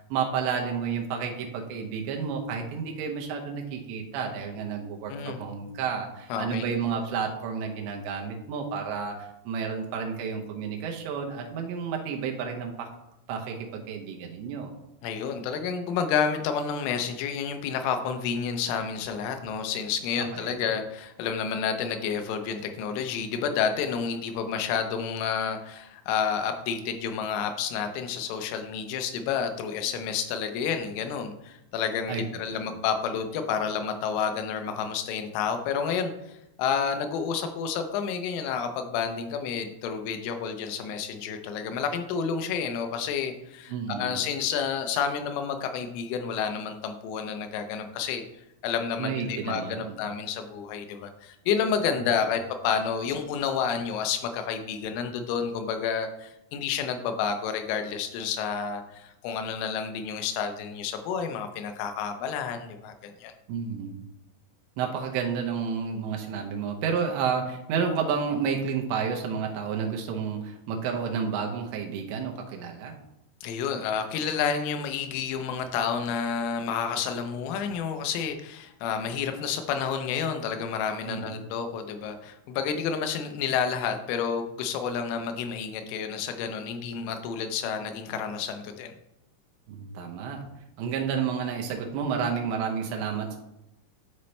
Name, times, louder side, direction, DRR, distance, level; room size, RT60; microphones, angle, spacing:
voice 1, 0.0-12.9 13.3-14.7 20.2-20.6 32.1-32.2 32.5-32.8 43.7-44.2 49.0-50.0 63.5-64.0 64.8-73.0 81.1-81.4 89.7-90.4 90.8-93.4, right 6 dB, 75° right, 1 dB, 3.0 m, -31 dB
voice 2, 6.3-6.6 15.0-36.1 36.6-48.2 48.6-63.3 73.4-88.9, left 7 dB, 85° left, 6 dB, 3.2 m, -30 dB
11.0 x 4.1 x 3.2 m, 0.87 s
omnidirectional pair, 5.6 m